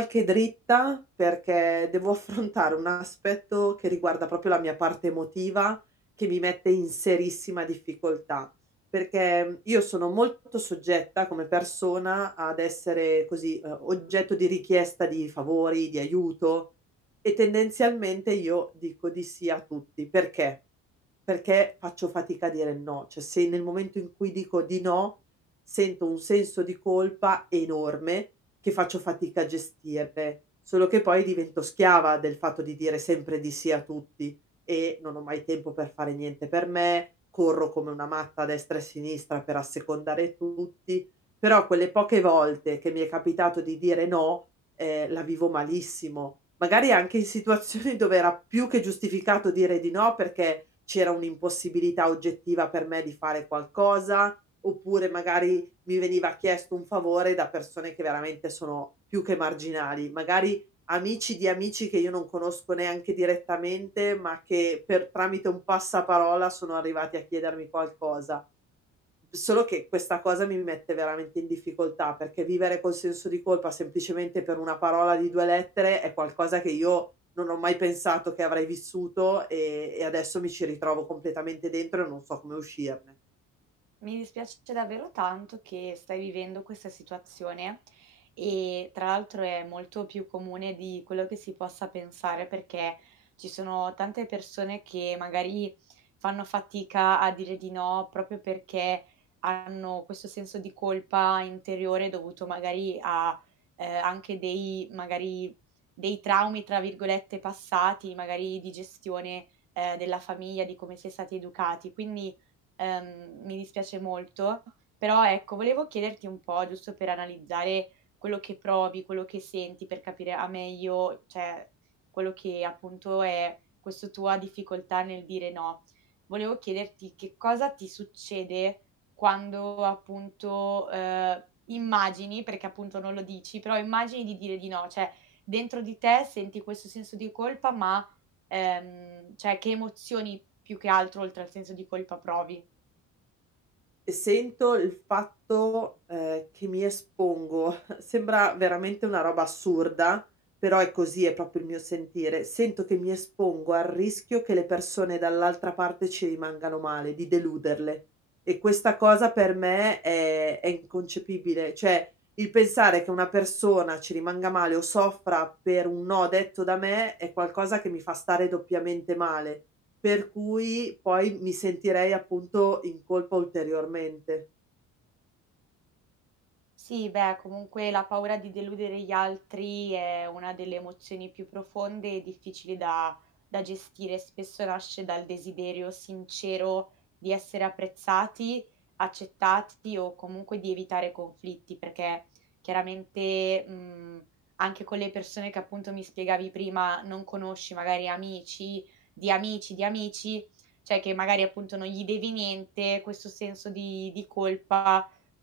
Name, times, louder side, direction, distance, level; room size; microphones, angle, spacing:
voice 1, 0.0-5.8 6.2-7.8 8.0-8.5 8.9-16.7 17.2-20.5 21.3-25.1 25.7-28.2 28.6-30.3 30.7-34.3 34.7-37.0 37.4-41.0 41.4-44.4 44.8-46.3 46.6-50.6 50.9-54.3 54.6-58.9 59.1-60.6 60.9-68.4 69.3-77.1 77.4-83.0 144.1-147.8 148.1-150.2 150.6-158.0 158.5-162.1 162.4-169.6 170.0-174.4, right 2 dB, 10° right, 0.5 m, -27 dB
voice 2, 84.0-92.9 93.4-95.7 96.2-99.0 99.4-103.4 103.8-105.5 106.0-109.4 109.8-112.3 112.8-114.6 115.0-117.9 118.2-121.6 122.2-123.5 123.9-125.8 126.3-128.7 129.2-131.4 131.7-135.1 135.5-138.1 138.5-140.4 140.7-142.6 176.8-183.1 183.5-186.8 187.2-188.6 189.0-191.6 191.8-192.2 192.6-194.2 194.6-198.8 199.2-200.4 200.9-205.1, right 7 dB, 90° right, 0.7 m, -31 dB
3.8 x 2.0 x 3.3 m
cardioid pair, 140°, 31 cm